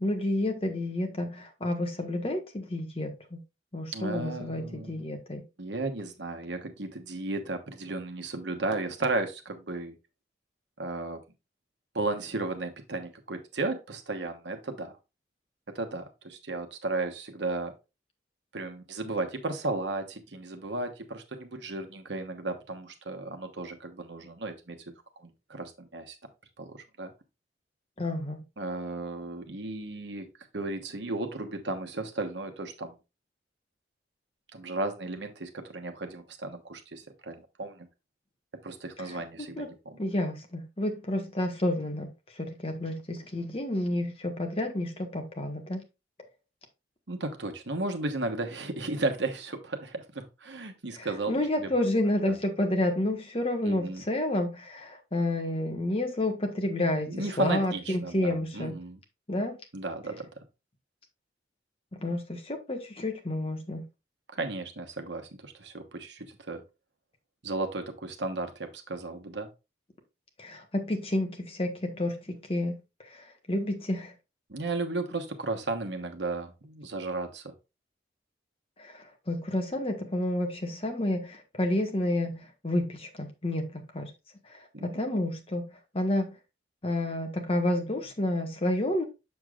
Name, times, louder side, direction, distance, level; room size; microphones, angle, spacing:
voice 1, 0.0-3.4 3.7-5.4 28.0-28.4 39.4-39.7 40.0-42.1 42.4-45.8 51.0-57.1 57.4-58.7 59.3-59.6 62.0-63.8 70.4-72.8 73.5-74.1 78.8-84.1 84.5-84.6 84.9-85.7 85.9-86.3 86.8-89.0, left 1 dB, 30° left, 1.3 m, -30 dB
voice 2, 3.9-5.2 5.6-9.9 10.8-11.2 11.9-15.0 15.7-17.7 18.5-26.2 26.6-27.1 28.6-33.0 34.5-37.9 38.6-40.0 47.1-51.7 52.2-52.4 53.6-54.0 57.1-59.0 59.7-60.3 64.3-66.6 67.4-69.5 74.5-77.5 84.7-85.0, right 2 dB, 75° right, 1.1 m, -34 dB
7.1 x 6.8 x 2.4 m
head